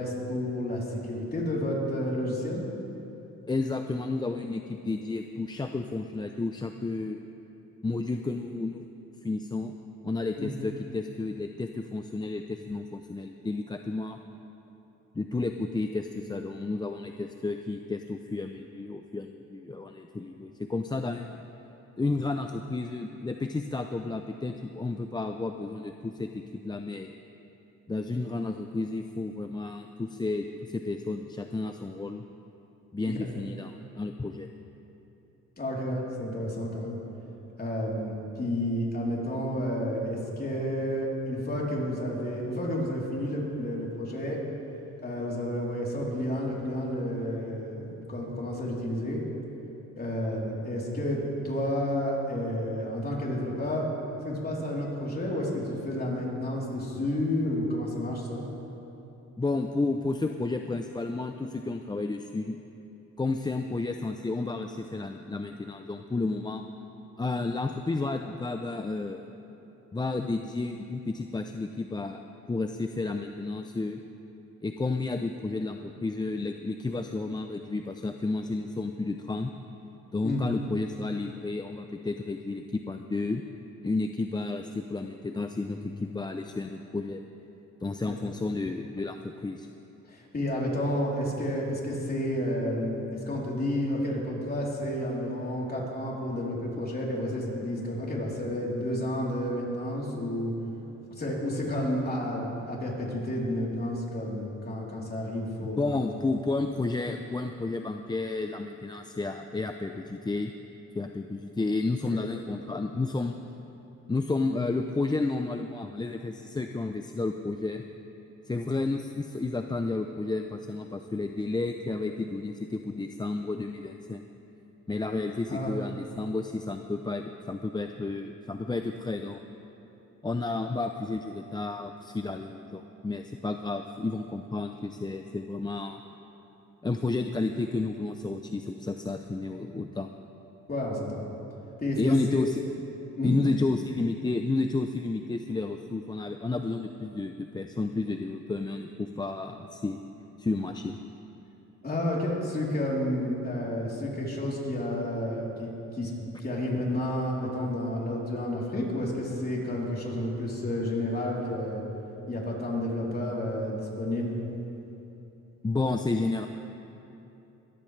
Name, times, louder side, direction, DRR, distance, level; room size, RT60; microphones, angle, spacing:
voice 1, 0.0-2.6 10.4-10.5 33.1-33.3 35.6-37.0 37.6-44.4 45.0-49.2 50.0-53.9 54.2-58.4 80.2-80.4 88.0-88.2 90.1-100.5 101.2-105.8 112.1-112.2 125.5-125.7 140.7-141.2 141.8-142.5 143.2-143.3 151.8-156.1 156.4-161.8 162.3-164.4, left 1 dB, 30° left, -4 dB, 3.6 m, -31 dB
voice 2, 3.5-7.2 7.8-8.8 9.2-9.7 10.0-14.2 15.1-21.3 22.0-27.1 27.9-32.2 32.9-34.5 59.4-62.6 63.2-66.6 67.2-69.3 69.9-72.2 72.5-74.0 74.6-79.5 80.1-83.4 83.8-87.2 87.8-89.7 105.8-110.5 110.9-113.4 114.1-117.8 118.5-124.3 124.9-129.4 130.2-136.0 136.8-140.1 142.0-142.7 143.2-150.0 150.4-151.0 165.6-166.5, left 3 dB, 15° left, 5 dB, 0.5 m, -31 dB
21.0 x 14.0 x 3.3 m, 3.0 s
cardioid pair, 90°, 30 cm